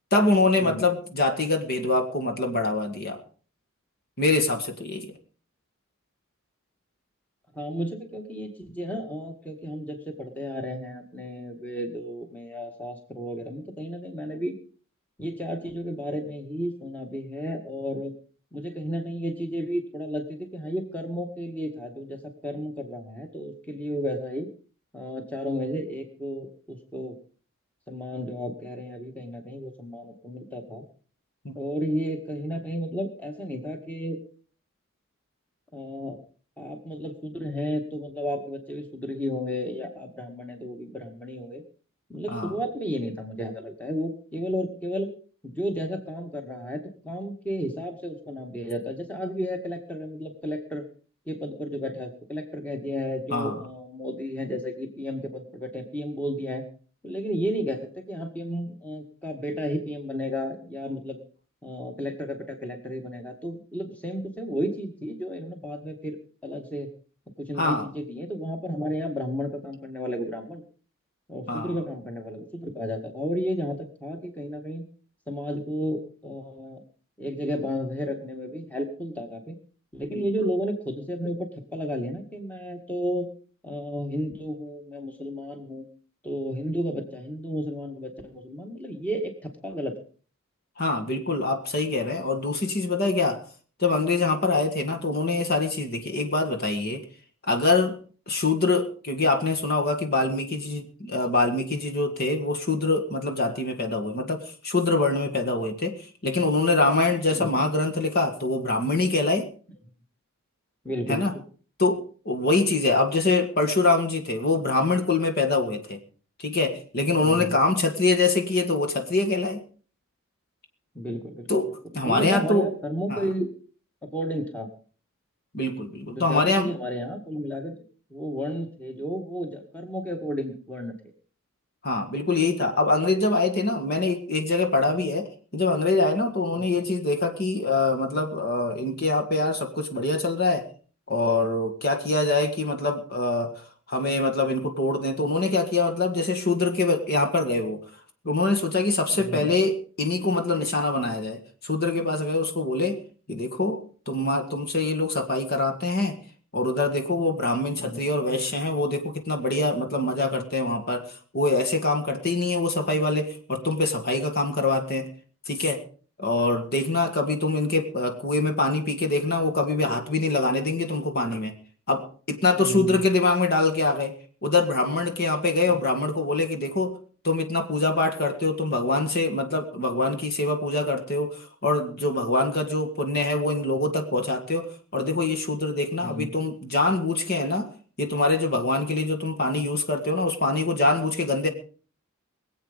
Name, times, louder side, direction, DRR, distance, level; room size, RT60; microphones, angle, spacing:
voice 1, 0.1-3.2 4.2-5.1 31.5-31.6 42.3-42.5 53.3-53.6 67.6-67.9 71.5-71.7 80.1-80.3 90.8-93.4 93.8-97.0 97.5-98.0 98.3-109.5 111.1-111.3 111.8-116.0 116.4-119.6 121.5-122.7 123.1-123.2 125.5-126.7 131.8-140.7 141.1-147.8 148.2-153.0 153.3-156.2 156.5-165.1 165.5-165.8 166.2-171.5 171.9-174.1 174.4-177.0 177.2-187.7 188.0-191.5, left 3 dB, 45° left, 6 dB, 1.9 m, -24 dB
voice 2, 7.5-14.5 15.2-18.1 18.5-24.5 24.9-27.2 27.9-30.8 31.6-34.2 35.7-36.2 36.6-41.6 42.1-45.1 45.4-50.8 51.3-56.6 57.0-61.2 61.6-66.2 66.4-66.9 67.4-70.7 71.3-74.9 75.3-76.8 77.2-79.6 79.9-83.3 83.6-85.9 86.2-89.9 107.3-107.6 110.8-111.3 117.2-117.5 120.9-121.5 122.0-123.5 124.0-124.7 126.2-127.8 128.1-130.9 136.6-136.7 149.1-149.5 157.8-158.0 172.5-173.0 175.7-175.8 186.0-186.3, equal, 5° left, 4 dB, 1.9 m, -32 dB
23.0 x 8.2 x 5.2 m, 0.40 s
head